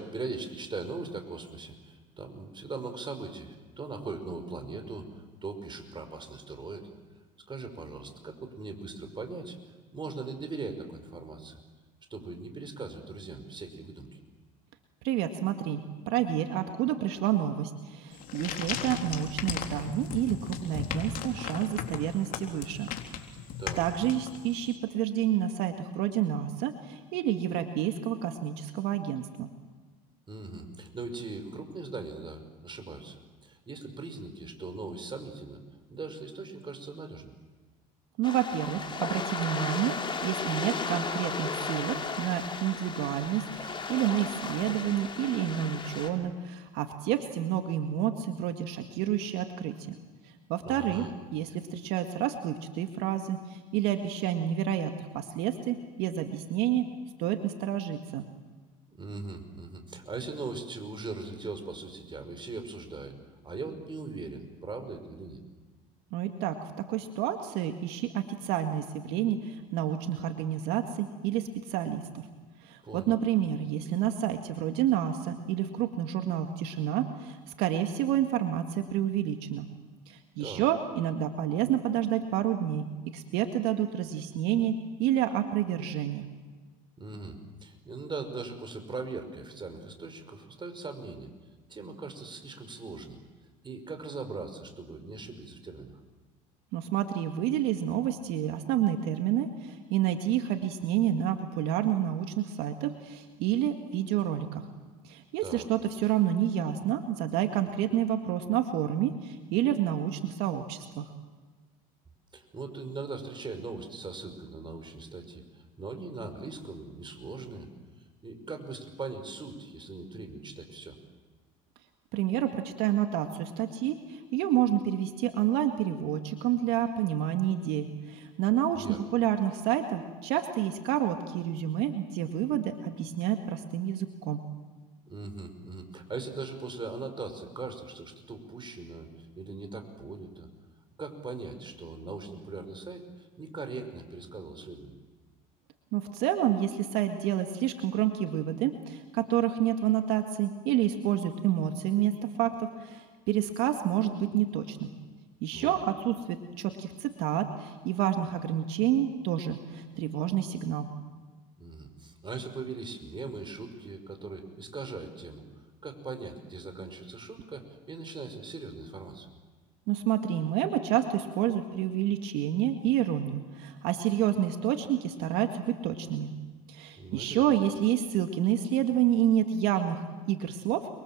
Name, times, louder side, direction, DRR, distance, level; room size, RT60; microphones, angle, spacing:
voice 1, 0.0-6.9 7.5-9.6 9.9-11.6 12.1-14.2 23.6-23.8 30.3-35.6 35.9-37.2 50.6-51.1 58.9-63.1 63.4-65.4 72.8-73.2 80.4-80.7 87.0-91.3 91.7-93.2 93.6-95.9 105.4-105.7 112.3-117.7 118.2-121.0 128.7-129.1 135.1-140.5 141.0-144.9 155.5-155.8 161.6-165.4 165.8-169.3 177.0-177.4, right 3 dB, 30° right, 7 dB, 5.7 m, -40 dB
voice 2, 15.0-22.9 23.8-29.5 38.2-40.0 40.2-50.0 50.2-51.1 51.3-56.9 57.2-58.3 66.1-72.3 72.6-79.7 80.1-82.9 83.1-84.7 85.0-86.3 96.7-104.7 105.0-111.1 122.1-134.4 145.9-154.9 155.4-160.9 169.9-176.3 176.7-180.9, right 11 dB, 75° right, 6 dB, 2.0 m, -29 dB
sound 1, 18.1-24.7, left 7 dB, 55° left, 3.8 m, -37 dB
sound 2, 38.2-46.1, left 4 dB, 30° left, 3.6 m, -35 dB
29.5 x 23.0 x 7.7 m, 1.3 s
supercardioid pair, 85°, 17 cm